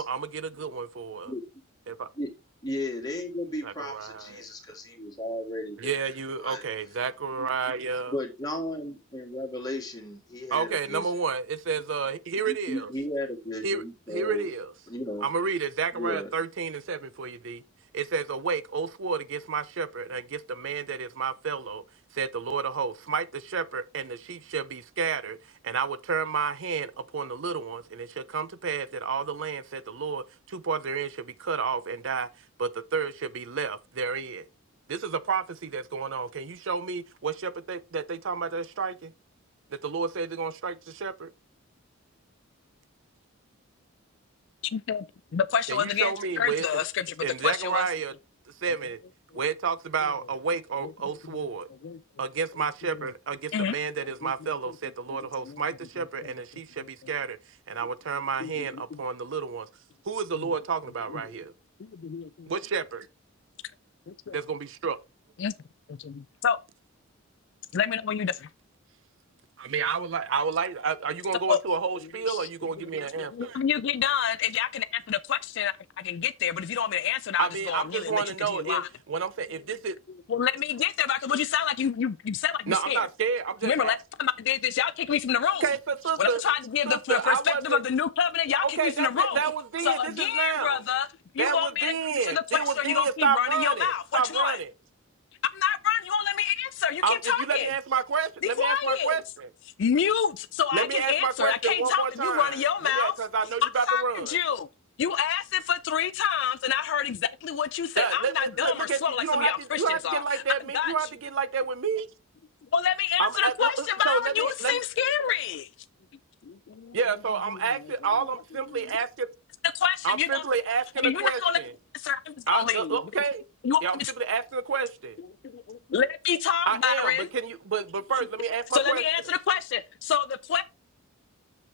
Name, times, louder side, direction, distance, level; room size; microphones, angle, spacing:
voice 1, 0.0-1.3 1.9-2.1 3.6-4.5 5.8-8.1 10.5-12.9 13.6-13.8 14.1-14.7 15.2-17.6 17.9-21.8 22.1-25.4 25.6-32.3 32.6-34.5 34.9-39.1 39.8-41.3 45.7-46.8 47.2-48.1 48.6-49.0 49.3-51.7 52.2-57.4 57.7-59.7 60.1-61.5 62.5-63.1 64.3-65.0 69.6-73.6 77.4-78.8 79.1-80.0 82.7-84.0 85.6-86.4 86.9-87.8 88.6-90.8 91.4-94.7 97.0-99.5 100.7-102.6 102.9-104.4 108.0-112.1 113.2-114.8 116.9-119.3 120.0-121.7 122.5-123.4 123.8-125.2 126.7-129.0, right 5 dB, 60° right, 0.5 m, -30 dB
voice 2, 2.6-6.6 8.1-11.2 12.4-14.5 14.9-15.3 15.9-16.3, left 1 dB, 20° left, 2.0 m, -35 dB
voice 3, 44.7-45.1 45.3-47.1 47.4-47.8 49.3-49.4 50.8-50.9 51.3-51.4 51.8-52.0 53.5-53.7 54.2-54.3 55.5-55.6 56.2-56.3 58.4-58.7 60.4-60.5 61.8-62.5 64.1-64.4 65.4-65.5 65.9-66.6 67.7-68.5 71.5-71.6 72.3-72.5 72.8-78.9 80.3-83.1 83.6-85.6 86.2-89.4 89.8-91.1 91.3-91.9 92.2-94.6 95.5-97.7 98.6-99.1 99.8-103.1 103.6-104.7 105.0-110.4 110.7-110.9 112.7-115.6 119.7-120.4 121.0-121.6 121.9-123.0 123.6-124.1 125.4-127.3 128.7-130.6, left 8 dB, 55° left, 0.4 m, -27 dB
7.8 x 7.0 x 3.3 m
head